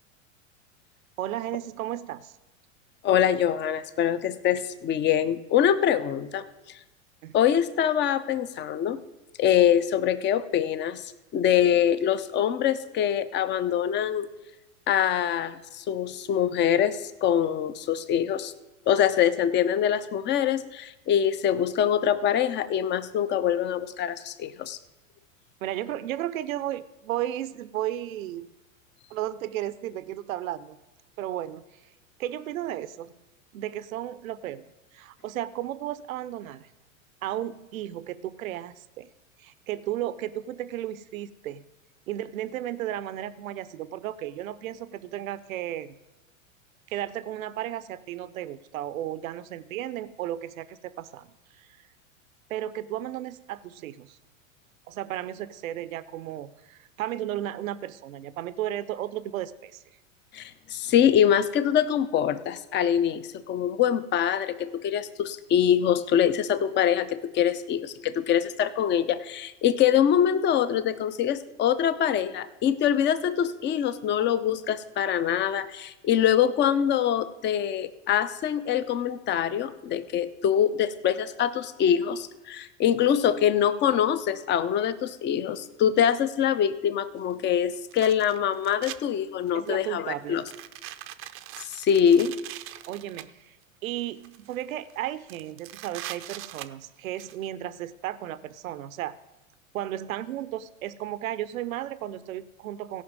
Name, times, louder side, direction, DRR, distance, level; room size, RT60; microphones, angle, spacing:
voice 1, 1.2-2.3 7.2-7.3 25.6-28.5 29.1-30.8 31.2-31.6 32.2-33.1 33.5-34.6 34.9-36.7 37.2-39.1 39.4-41.6 42.1-46.0 46.9-51.8 52.5-54.2 54.9-59.8 89.5-90.4 92.9-93.6 93.8-99.1 99.7-103.0, right 13 dB, 80° right, 15 dB, 0.7 m, -34 dB
voice 2, 3.0-6.4 7.3-9.0 9.4-11.0 11.3-14.3 14.9-18.5 18.9-24.8 60.3-90.4 91.6-92.3, left 9 dB, 25° left, 14 dB, 0.6 m, -24 dB
sound 1, 86.4-86.5 87.7-89.0 89.5-89.8 90.3-93.2 94.0-94.6 94.9-95.0 95.3-97.4, right 14 dB, 35° right, 0.5 m, -41 dB
16.5 x 5.6 x 5.2 m, 1.1 s
hypercardioid pair, 115°, 40 cm